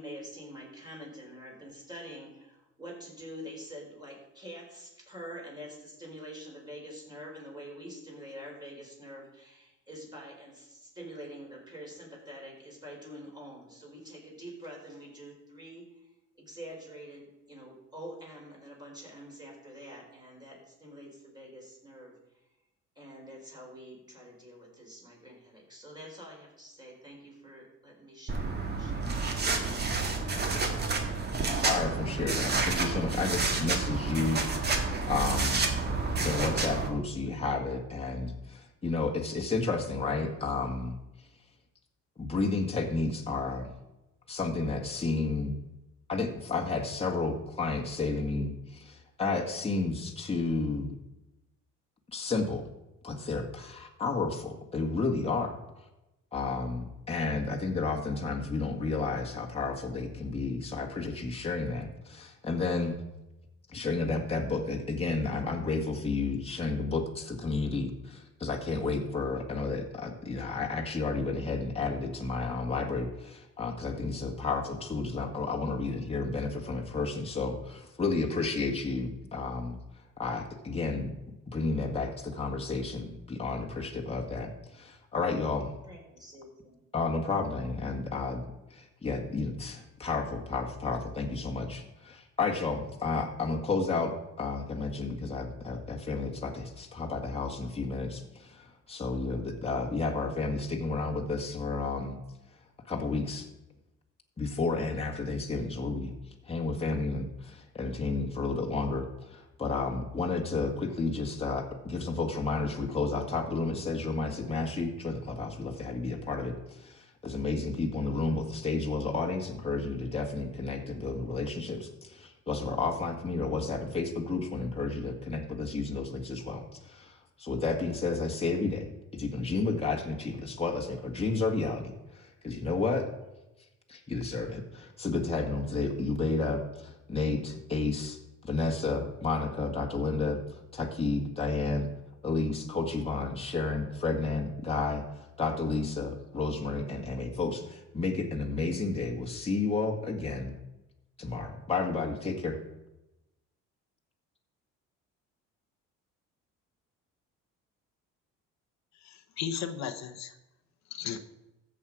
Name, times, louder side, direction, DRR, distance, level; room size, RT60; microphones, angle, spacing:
voice 1, 0.0-16.1 16.4-22.1 23.0-29.1 85.9-86.8, equal, 15° right, -2 dB, 4.7 m, -46 dB
sound 1, 28.3-36.9, right 3 dB, 35° right, 1.9 m, -30 dB
voice 2, 31.6-35.6 36.2-41.0 42.2-43.7 44.3-45.6 46.1-51.0 52.1-52.6 53.0-55.6 56.3-63.0 63.7-79.8 80.2-81.1 81.5-85.7 86.9-88.4 88.7-102.2 102.9-103.5 104.4-106.1 106.4-133.1 133.9-140.4 140.7-141.9 142.2-150.6 151.2-152.6, left 3 dB, 20° left, 0 dB, 1.8 m, -32 dB
voice 3, 159.0-160.4 160.9-161.2, left 8 dB, 65° left, 10 dB, 1.0 m, -35 dB
14.0 x 7.5 x 4.9 m, 0.95 s
cardioid pair, 105°, 29 cm